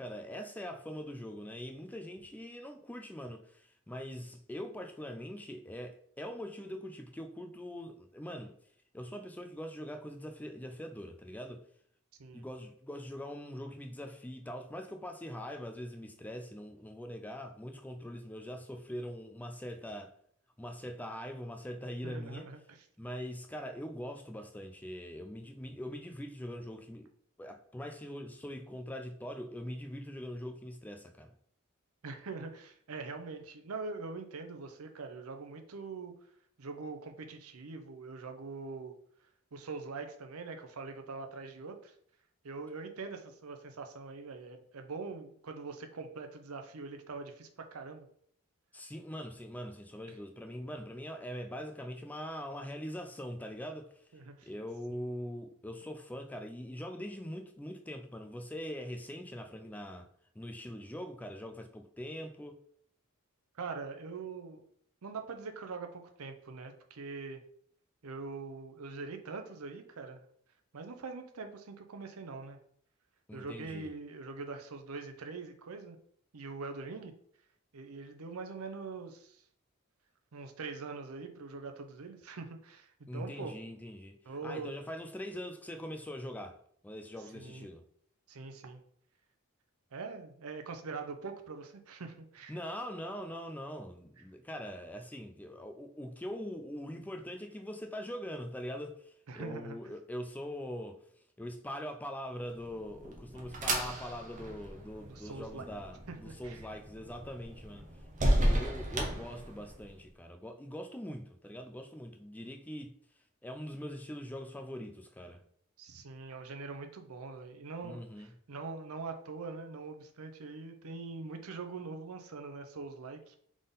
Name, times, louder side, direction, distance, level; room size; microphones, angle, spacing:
voice 1, 0.0-8.5 8.9-11.6 12.3-20.1 20.6-22.5 23.0-27.1 27.4-31.3 48.7-54.0 54.4-60.1 60.4-62.6 73.3-73.9 83.1-86.6 86.8-87.8 92.5-101.0 101.4-107.9 108.2-112.9 113.4-115.4 117.8-118.3, equal, 5° left, 0.3 m, -42 dB
voice 2, 22.0-22.8 32.0-36.1 36.6-39.0 39.5-41.9 42.4-48.1 50.1-50.2 54.1-54.5 63.5-64.6 65.0-67.4 68.0-70.3 70.7-72.6 73.3-76.0 76.3-77.1 77.7-79.4 80.3-83.5 84.3-84.8 87.3-87.7 88.3-88.8 89.9-92.6 99.3-99.8 105.0-105.6 106.1-106.7 115.8-123.4, right 4 dB, 90° right, 0.7 m, -43 dB
sound 1, 102.6-110.0, right 1 dB, 35° right, 0.9 m, -34 dB
3.7 x 3.6 x 4.0 m
head